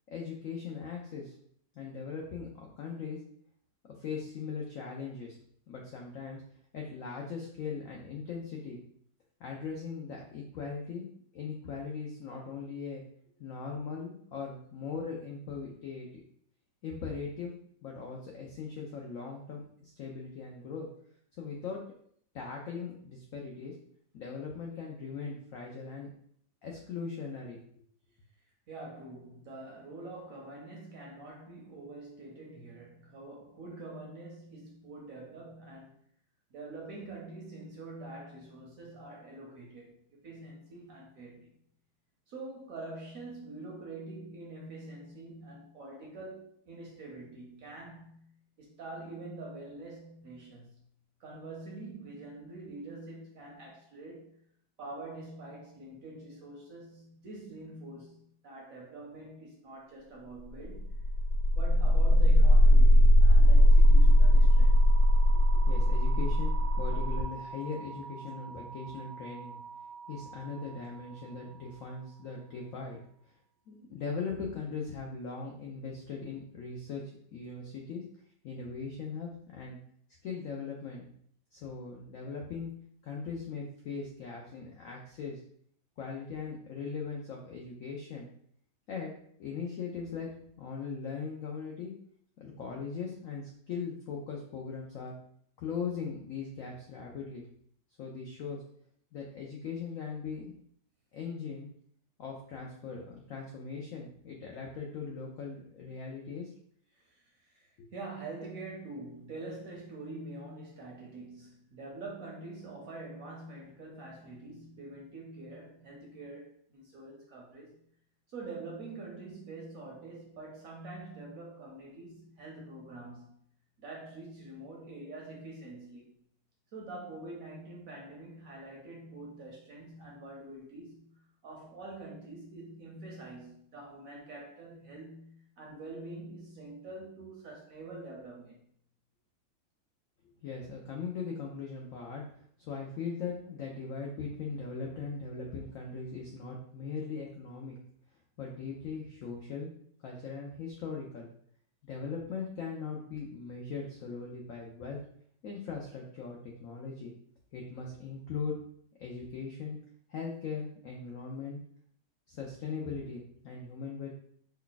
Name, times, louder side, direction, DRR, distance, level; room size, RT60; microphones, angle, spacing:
voice 1, 0.1-1.3 1.8-3.2 4.0-5.4 5.7-6.4 6.7-8.8 9.4-11.1 11.3-13.0 13.4-16.1 16.8-17.5 17.8-20.9 21.4-21.8 22.3-23.8 24.1-26.1 26.6-27.6 65.3-69.6 70.1-73.0 73.7-77.0 77.3-78.0 78.4-79.8 80.2-81.1 81.5-82.7 83.0-85.4 86.0-88.3 88.9-89.1 89.4-90.3 90.6-91.9 92.4-95.1 95.6-97.5 98.0-98.6 99.1-100.6 101.1-101.7 102.2-106.5 107.8-107.9 140.4-142.2 142.6-147.8 148.4-149.7 150.0-151.3 151.8-155.0 155.4-157.1 157.5-158.6 159.0-159.8 160.1-161.6 162.3-164.1, left 5 dB, 80° left, -1 dB, 0.7 m, -39 dB
voice 2, 28.7-36.0 36.5-41.5 42.3-48.3 48.6-50.7 51.2-54.4 54.8-60.9 61.5-64.9 106.9-117.8 118.3-123.4 123.8-126.1 126.7-131.1 131.4-138.7, right 2 dB, 65° right, -2 dB, 0.9 m, -45 dB
sound 1, 60.7-70.6, equal, 80° right, 1.3 m, -21 dB
3.2 x 2.3 x 3.8 m, 0.64 s
omnidirectional pair, 2.0 m